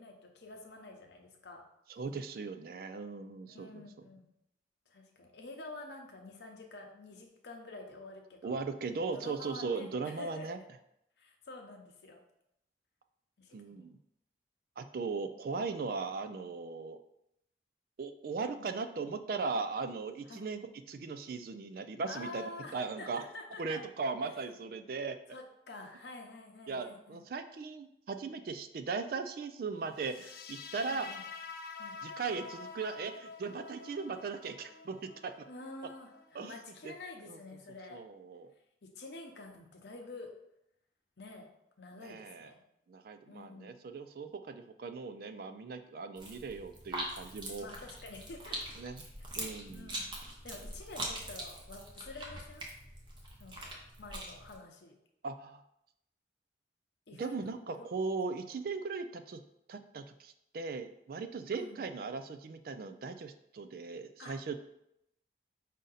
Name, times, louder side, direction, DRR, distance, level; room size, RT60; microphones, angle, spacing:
voice 1, 0.0-1.6 3.5-4.3 4.9-8.6 9.1-10.6 11.2-12.2 13.4-13.9 18.5-18.7 20.3-20.4 22.1-23.8 24.2-24.3 25.3-27.2 30.9-31.2 31.8-32.0 35.5-38.0 38.8-40.3 41.2-41.5 41.8-42.6 43.3-43.7 47.6-48.8 49.7-50.1 50.4-52.7 53.4-54.9 57.1-57.8 61.6-61.8 64.2-64.4, left 2 dB, 70° left, 2 dB, 0.7 m, -48 dB
voice 2, 1.9-3.9 8.4-10.6 13.5-14.0 14.8-17.0 18.0-23.2 23.6-25.2 26.7-31.1 32.0-35.3 36.3-36.5 36.8-36.9 37.3-37.4 37.9-38.5 42.0-42.5 42.9-47.7 48.8-49.0 49.4-50.0 55.2-55.6 57.1-59.4 59.7-64.6, right 4 dB, 55° right, 9 dB, 0.3 m, -38 dB
sound 1, 30.0-37.0, left 5 dB, 55° left, 0.4 m, -48 dB
sound 2, 46.2-54.6, right 1 dB, 25° right, 0.8 m, -43 dB
5.0 x 2.7 x 3.9 m, 0.80 s
head